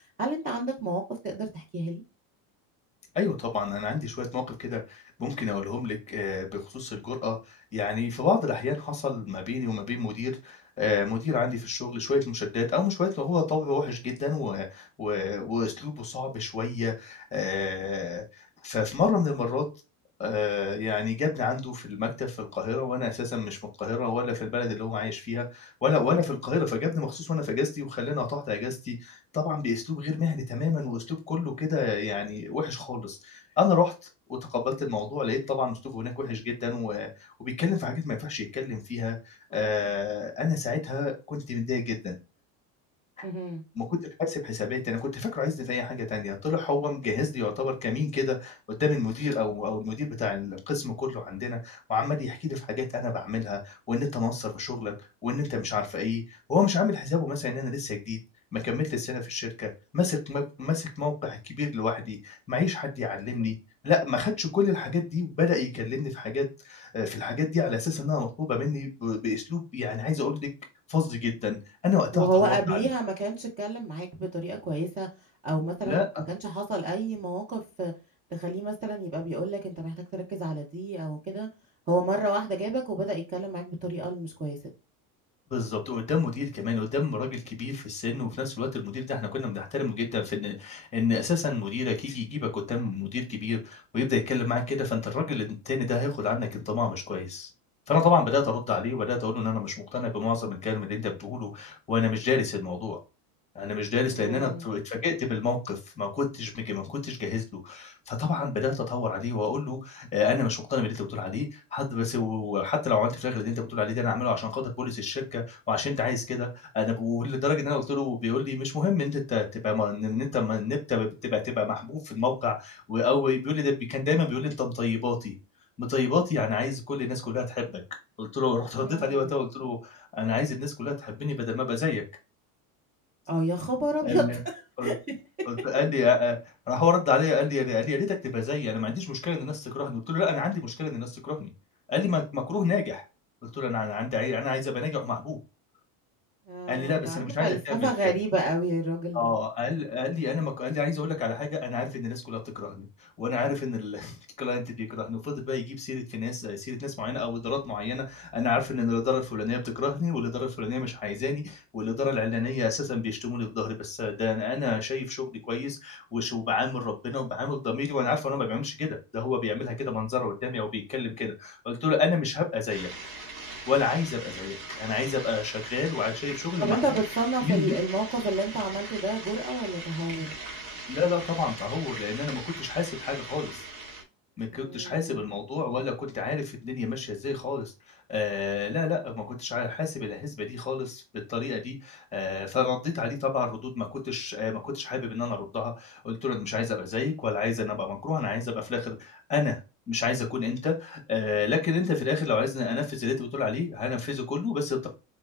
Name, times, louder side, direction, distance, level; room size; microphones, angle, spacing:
voice 1, 0.2-2.0 43.2-43.6 72.1-75.1 75.4-77.9 78.3-81.5 81.9-84.6 104.1-104.6 128.8-129.3 133.3-134.3 134.5-135.0 146.5-149.2 176.6-180.3 184.6-185.2, right 2 dB, 20° right, 0.4 m, -29 dB
voice 2, 3.1-19.7 20.2-33.9 34.5-42.2 43.2-43.3 43.7-54.9 55.2-58.2 58.5-63.5 63.8-70.5 70.9-71.6 71.8-72.8 75.8-76.2 85.5-97.5 97.9-103.0 103.5-125.3 125.8-127.8 128.2-132.0 134.0-134.4 134.8-134.9 135.4-136.4 136.7-141.5 141.9-143.0 143.4-145.4 146.7-148.1 149.1-172.9 173.7-177.0 177.4-177.7 180.9-183.6 184.4-191.0 191.3-199.6 199.9-204.9, left 5 dB, 15° left, 0.7 m, -29 dB
sound 1, 172.7-184.0, right 2 dB, 85° right, 1.7 m, -40 dB
4.4 x 2.2 x 3.1 m
cardioid pair, 160°, 43 cm